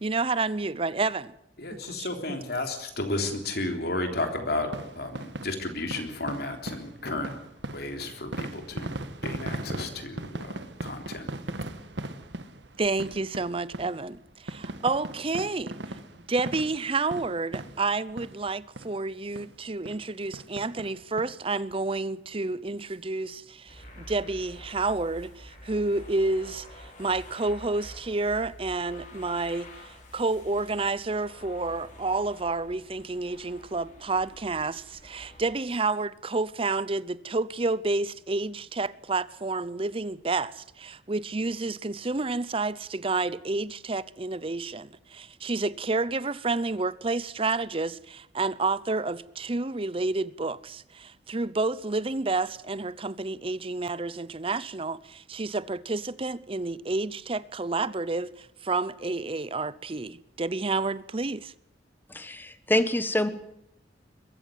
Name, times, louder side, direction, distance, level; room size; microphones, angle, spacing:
voice 1, 0.0-1.3 1.7-2.4 12.8-15.8 16.3-61.5, right 3 dB, 30° right, 0.7 m, -30 dB
voice 2, 1.6-7.4 7.7-11.3, left 2 dB, 60° left, 3.4 m, -33 dB
sound 1, 4.7-18.5 18.8-18.9 19.3-19.5 19.8-20.0 20.3-21.3 21.7-21.8 22.0-22.1, right 1 dB, 80° right, 1.5 m, -38 dB
sound 2, 23.7-35.5, left 1 dB, 45° left, 5.4 m, -48 dB
voice 3, 62.1-63.3, left 1 dB, 10° left, 1.3 m, -26 dB
22.0 x 14.0 x 9.3 m
head